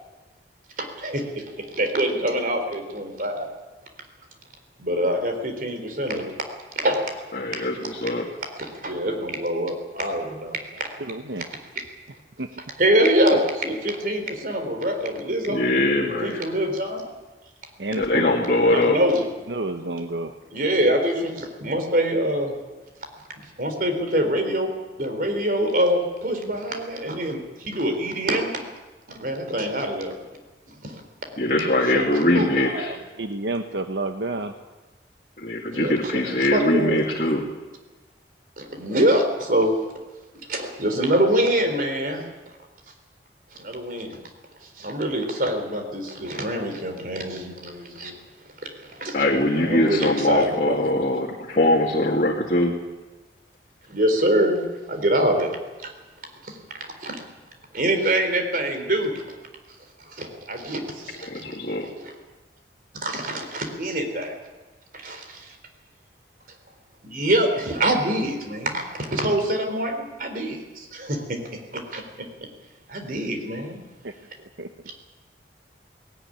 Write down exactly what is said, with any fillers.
That wasn't coming out at twenty-five. But uh, I got fifteen percent of it. Hey, that's what's up. Yeah, that's gonna blow up. I don't know. Hell yeah. See, fifteen percent of a record. This on yeah, man. Lil Jon. And yeah, they gonna blow it up. No, it's gonna go. Yeah, I just once they uh once they put that radio that radio uh push behind it and then he do an E D M, man, that thing out of there. Yeah, that's right here for remix. E D M stuff locked down. Yeah, but you get a piece of his remix too. Yeah, so just another win, man. Another win. I'm really excited about this, this Grammy campaign. Alright, when you get some off uh, performance on the record too? Yes, sir. I get all that. Anything that thing do, I get it. That's what's up. Anything. Yep, I did, man. This whole setup, Martin, I did. I did, man.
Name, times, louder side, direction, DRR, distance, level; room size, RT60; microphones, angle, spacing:
voice 1, 0.8-3.5 4.8-6.3 6.8-7.0 7.5-7.7 8.8-10.9 12.8-15.6 16.2-17.0 18.6-19.2 20.5-22.5 23.6-24.7 25.0-28.6 29.1-30.1 30.8-31.0 31.9-32.0 32.3-32.8 35.7-37.0 38.6-39.7 40.5-42.2 43.6-44.2 44.8-48.2 48.9-49.2 49.6-50.8 53.9-54.6 54.9-55.6 55.8-55.9 56.4-56.6 57.0-57.2 57.7-59.2 60.1-61.4 61.8-62.1 62.9-64.3 64.9-65.6 67.0-71.4 71.7-72.0 72.9-73.8, right 1 dB, 50° right, 5 dB, 3.9 m, -25 dB
voice 2, 7.3-8.3 15.5-16.4 18.0-19.0 31.4-32.9 35.4-37.5 49.1-52.7 61.2-61.9, left 1 dB, 45° left, -3 dB, 2.3 m, -22 dB
voice 3, 11.0-11.5 12.4-12.5 17.8-18.3 19.5-20.4 31.4-31.9 32.9-34.5 74.0-74.1 74.4-74.7, right 2 dB, 80° right, 6 dB, 1.1 m, -30 dB
18.5 x 18.0 x 10.0 m, 1.2 s
head